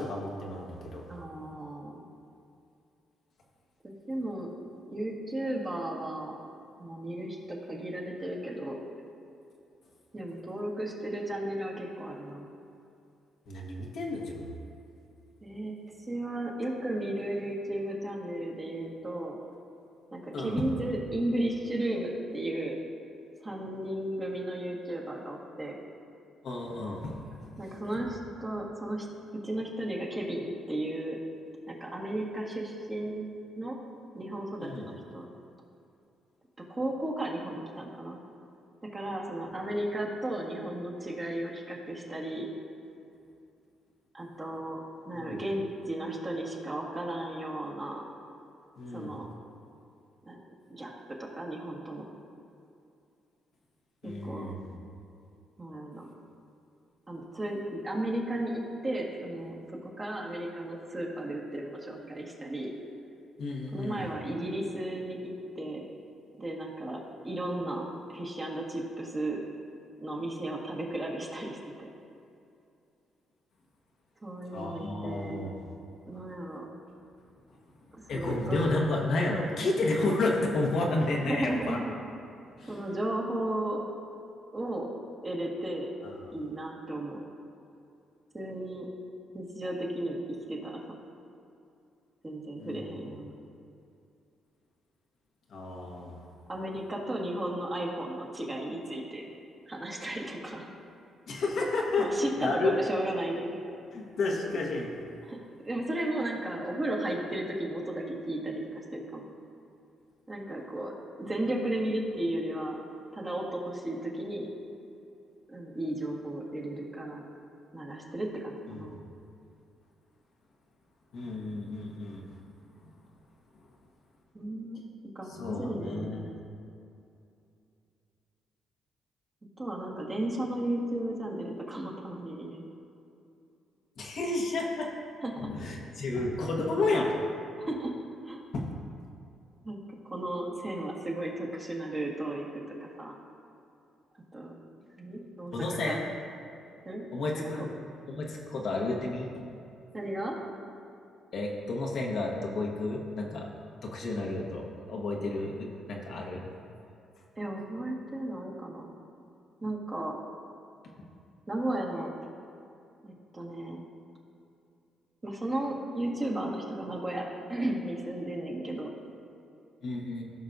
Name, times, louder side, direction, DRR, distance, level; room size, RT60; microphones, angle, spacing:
voice 1, 0.0-1.0 13.5-14.5 20.3-20.7 26.4-27.5 34.6-34.8 45.1-45.4 48.8-49.2 54.0-54.7 63.4-64.1 74.5-75.6 78.1-81.8 82.6-82.7 86.0-86.1 92.6-92.8 95.5-96.2 101.3-102.1 102.4-102.7 103.9-104.9 118.7-118.8 121.1-122.3 125.3-126.4 134.0-134.9 135.4-137.1 138.5-138.7 145.5-146.0 147.1-147.7 148.1-149.3 151.3-153.5 153.8-156.4 169.8-170.2, left 2 dB, 65° left, -1 dB, 1.3 m, -31 dB
voice 2, 1.1-2.0 3.8-4.5 4.9-6.4 6.8-8.8 10.1-12.5 15.4-15.7 16.0-19.4 20.1-22.7 23.4-25.8 27.6-29.1 29.4-31.2 31.7-33.2 33.6-33.8 34.1-35.3 36.7-38.2 38.9-42.5 44.1-44.8 45.1-48.0 48.9-49.3 50.2-50.9 51.4-52.1 54.0-54.5 55.6-56.1 57.1-62.7 63.7-65.9 66.4-67.0 67.2-67.8 68.1-69.4 70.0-71.9 74.2-75.5 76.0-76.6 77.9-78.6 79.3-79.5 81.3-81.9 82.7-83.8 84.5-84.9 85.2-85.9 86.3-87.2 88.3-88.9 89.3-90.8 92.2-93.3 96.5-99.2 99.7-100.7 102.0-103.8 105.2-108.6 108.9-109.3 110.3-110.9 111.2-112.8 113.1-114.5 115.5-117.2 117.7-119.0 124.3-124.8 125.1-125.3 125.6-126.3 129.6-132.6 135.2-135.3 137.6-137.9 138.2-138.4 139.6-139.8 140.1-143.1 144.3-144.5 145.0-145.5 145.9-146.0 146.8-147.0 147.4-147.5 149.9-150.3 157.3-158.9 159.6-160.1 161.5-162.1 163.0-163.8 165.2-168.9, right 1 dB, 25° right, -3 dB, 1.7 m, -34 dB
16.0 x 5.4 x 2.7 m, 2.6 s
cardioid pair, 90°, 0 cm